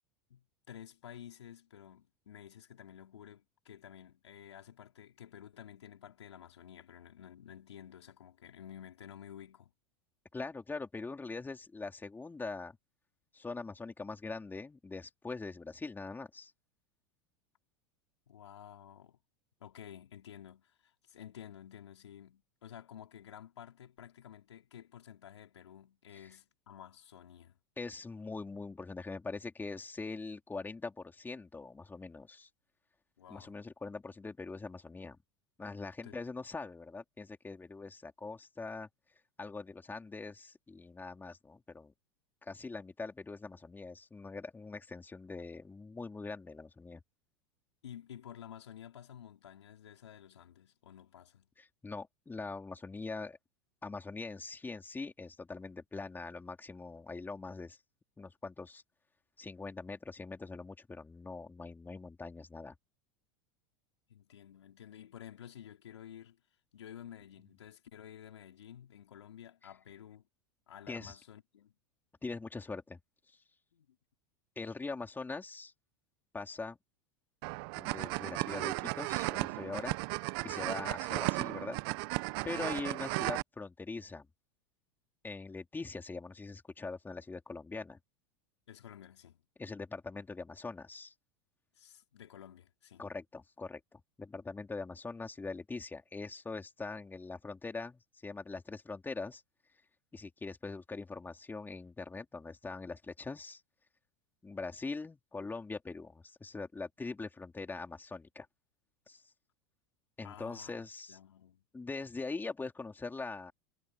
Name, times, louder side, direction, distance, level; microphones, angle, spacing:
voice 1, 0.3-9.7 18.3-19.2 19.6-27.6 33.2-33.5 36.0-36.2 47.8-51.5 64.1-66.4 66.7-70.3 70.7-71.7 73.7-74.0 88.7-89.5 91.7-93.1 110.2-111.6, left 10 dB, 85° left, 4.9 m, -52 dB
voice 2, 10.3-12.8 13.3-16.5 27.8-32.5 33.3-35.2 35.6-38.9 39.4-41.9 42.4-47.0 51.6-53.4 53.8-57.8 58.2-58.8 59.4-62.7 70.9-71.2 72.2-73.0 73.3-73.4 74.6-75.7 76.3-76.8 77.7-81.8 82.4-84.3 85.2-88.0 89.6-91.1 93.0-99.4 100.1-103.6 104.4-108.5 109.1-109.2 110.2-111.2 111.7-113.5, left 3 dB, 15° left, 3.8 m, -42 dB
sound 1, 77.4-83.4, right 26 dB, 60° right, 1.1 m, -35 dB
hypercardioid pair, 95°, 14 cm